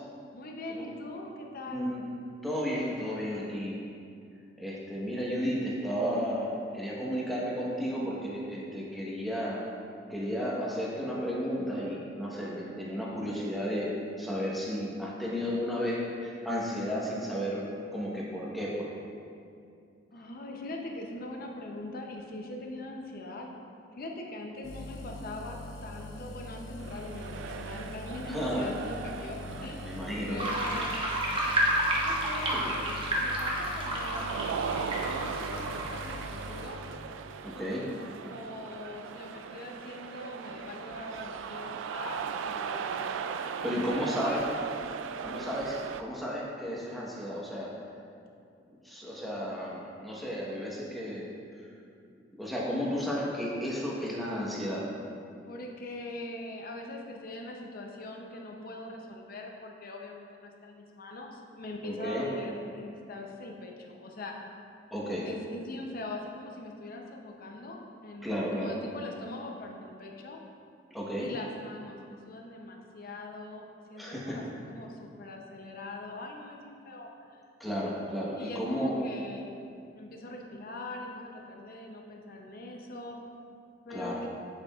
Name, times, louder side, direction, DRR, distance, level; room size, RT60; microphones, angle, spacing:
voice 1, 0.3-1.9 15.5-15.8 20.1-23.5 24.0-29.9 30.3-31.1 31.4-31.6 31.9-34.2 35.0-36.9 38.3-43.0 43.7-44.4 45.2-45.5 55.4-64.3 65.2-70.4 71.2-77.1 78.3-79.5 79.9-83.2 83.8-84.3, left 2 dB, 50° left, 1 dB, 0.7 m, -42 dB
voice 2, 1.7-2.0 2.4-3.8 4.6-9.6 10.1-17.6 17.9-18.9 28.3-28.7 29.5-30.4 32.5-32.6 37.4-37.9 43.6-44.4 45.2-47.7 48.8-51.3 52.4-54.9 61.8-62.3 64.9-65.3 68.2-68.7 70.9-71.3 74.0-74.4 77.6-78.9 83.9-84.2, equal, ahead, -6 dB, 1.1 m, -33 dB
sound 1, 24.6-36.7, left 2 dB, 90° left, 0.8 m, -43 dB
sound 2, 26.8-46.0, right 6 dB, 90° right, 0.3 m, -39 dB
sound 3, 30.4-36.8, right 1 dB, 30° right, 0.8 m, -31 dB
7.7 x 7.1 x 2.4 m, 2.4 s
head